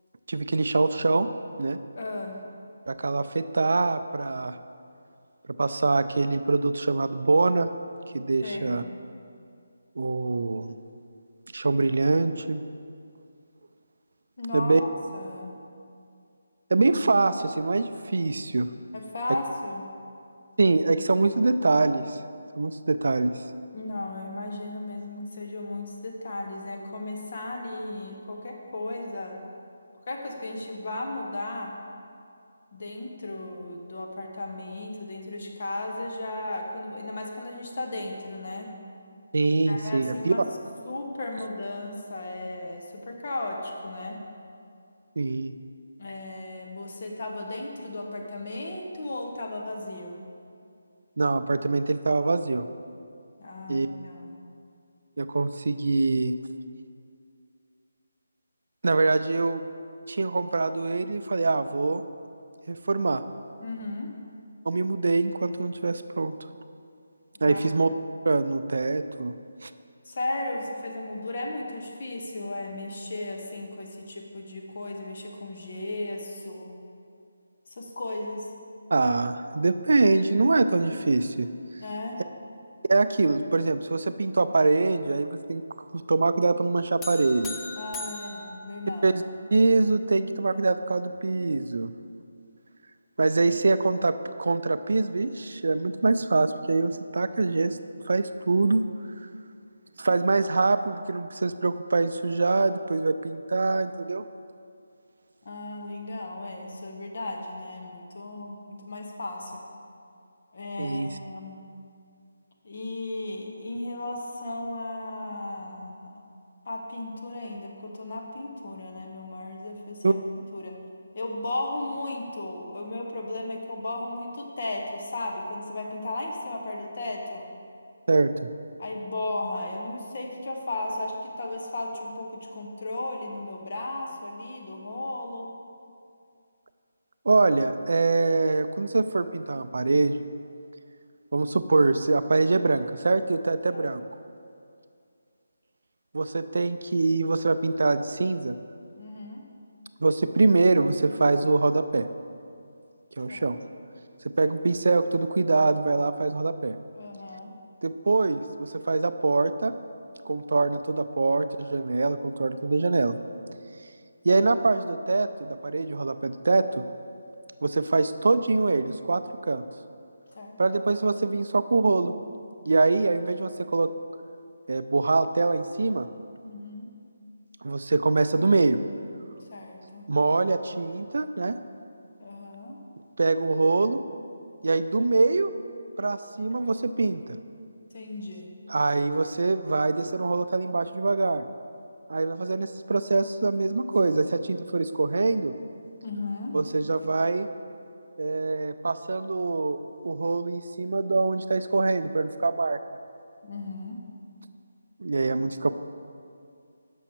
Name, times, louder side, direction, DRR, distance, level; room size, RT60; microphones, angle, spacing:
voice 1, 0.3-1.3 1.6-1.8 2.9-4.6 5.6-7.7 8.1-8.8 10.0-10.8 11.5-12.6 14.5-14.8 16.7-18.7 20.6-22.2 22.6-23.3 39.3-40.3 45.2-45.5 51.2-52.7 53.7-53.9 55.2-56.3 58.8-59.6 60.1-62.0 62.7-63.2 64.7-66.4 67.4-67.9 68.2-69.3 69.6-69.7 78.9-81.5 82.9-85.6 85.9-87.6 89.0-89.1 89.5-91.9 93.2-97.8 98.1-98.8 100.0-104.2 110.8-111.1 120.0-120.1 128.1-128.5 137.3-140.2 141.3-144.0 146.1-148.5 150.0-152.1 153.2-153.6 154.4-156.7 157.8-159.7 160.3-163.2 164.2-166.6 167.6-169.2 169.5-169.6 170.6-172.1 172.7-173.9 174.7-176.1 177.6-178.8 180.1-181.5 183.2-184.0 184.6-185.5 186.0-187.2 188.7-191.4 192.1-195.5 196.5-197.5 198.2-202.8 205.0-205.7, right 3 dB, 65° right, 11 dB, 0.3 m, -24 dB
voice 2, 2.0-2.4 8.4-8.8 14.4-15.5 18.9-19.8 23.7-29.4 30.1-31.7 32.7-38.7 39.6-40.4 40.8-44.2 46.0-50.2 53.4-54.3 63.6-64.1 67.4-67.8 70.0-76.7 77.7-78.5 81.8-82.2 87.8-89.0 105.4-109.6 110.5-111.6 112.6-116.2 116.6-120.2 120.5-120.8 121.1-127.4 128.8-135.5 143.7-143.8 149.0-149.4 153.3-153.5 157.0-157.5 170.3-170.6 176.4-176.9 179.5-180.1 182.2-182.8 187.9-188.5 196.0-196.5 203.4-204.0, left 2 dB, 50° left, 1 dB, 1.0 m, -35 dB
sound 1, 87.0-89.5, left 3 dB, 10° left, 0.4 m, -40 dB
6.9 x 6.2 x 4.4 m, 2.4 s
figure-of-eight pair, 165°, 0 cm